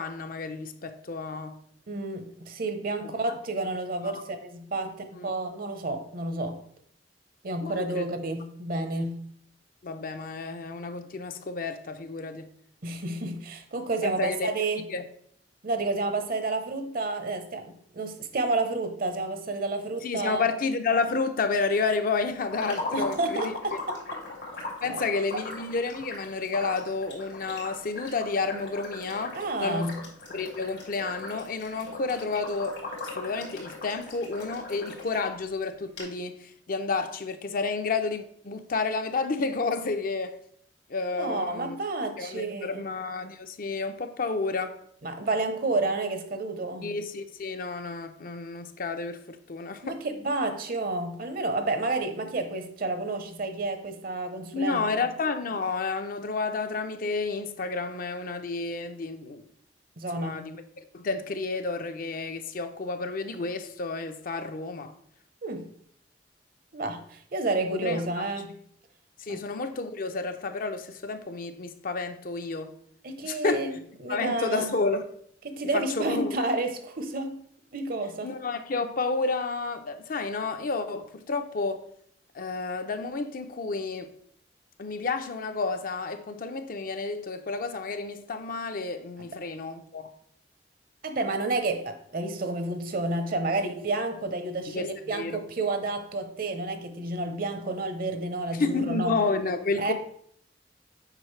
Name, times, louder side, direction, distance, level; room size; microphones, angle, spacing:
voice 1, 0.0-1.5 3.0-3.1 4.0-4.2 5.2-5.3 7.6-8.0 9.8-12.5 14.0-14.5 14.9-15.0 20.0-23.5 24.8-29.9 30.3-32.8 33.1-40.4 40.9-41.8 42.2-44.8 46.8-50.0 54.5-59.4 60.1-60.6 60.9-64.9 67.7-68.2 69.2-72.7 73.2-73.6 74.1-75.0 75.7-76.3 78.2-81.8 82.3-84.1 84.8-90.1 94.7-95.4 98.6-99.9, left 4 dB, 55° left, 0.6 m, -30 dB
voice 2, 1.9-6.6 7.4-9.2 12.8-14.8 15.6-20.5 22.9-24.0 24.8-25.0 29.3-30.0 41.2-42.8 45.0-46.9 49.8-55.1 60.0-60.4 65.4-65.7 66.7-68.6 69.3-69.4 73.0-74.7 75.4-77.4 77.7-78.3 89.2-89.3 91.0-99.2 99.8-99.9, right 2 dB, 55° right, 0.8 m, -30 dB
sound 1, 22.5-35.3 35.6-35.7 36.0-36.1, left 2 dB, 90° left, 2.5 m, -39 dB
7.5 x 5.0 x 3.2 m
head